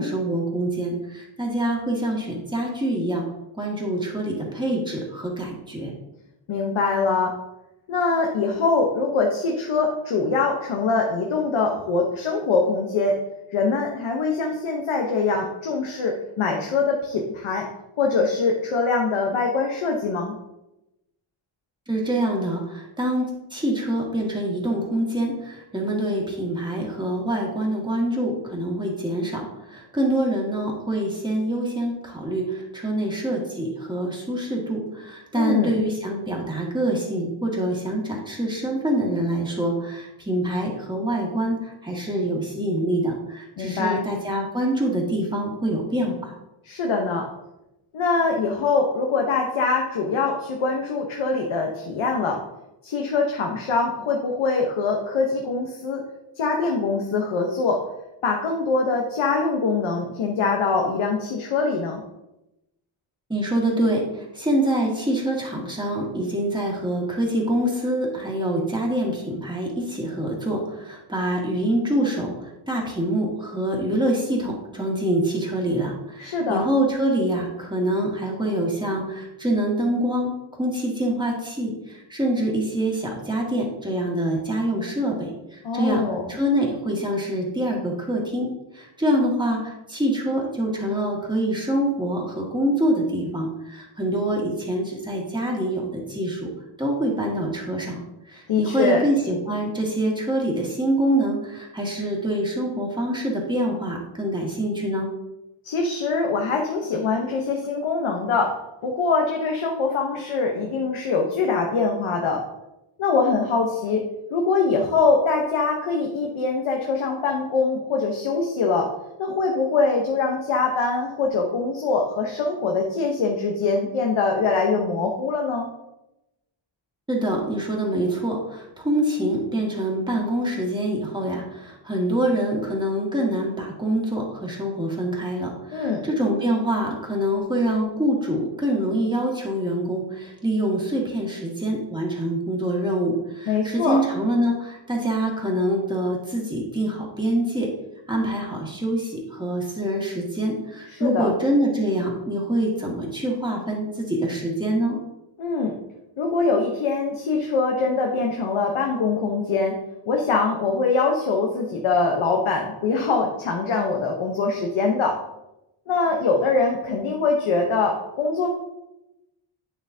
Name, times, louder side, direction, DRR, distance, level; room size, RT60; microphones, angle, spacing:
voice 1, 0.0-3.3 3.6-5.9 21.9-46.3 63.3-80.3 80.6-96.5 96.8-98.0 98.3-105.1 127.1-147.7 148.1-155.0, right 1 dB, 10° right, -2 dB, 1.9 m, -25 dB
voice 2, 6.5-7.4 7.9-13.2 13.5-17.7 18.0-20.4 35.3-35.8 43.6-44.0 46.6-47.3 47.9-52.4 52.8-56.0 56.4-57.9 58.2-62.0 76.2-76.6 85.6-86.3 98.5-99.0 105.6-112.4 113.0-114.0 114.3-118.9 119.2-125.7 135.7-136.1 143.5-144.0 150.9-151.3 155.4-155.8 156.2-159.8 160.1-165.2 165.9-168.5, left 4 dB, 85° left, 1 dB, 1.1 m, -23 dB
8.6 x 7.0 x 2.7 m, 0.91 s
wide cardioid pair, 120°, 47 cm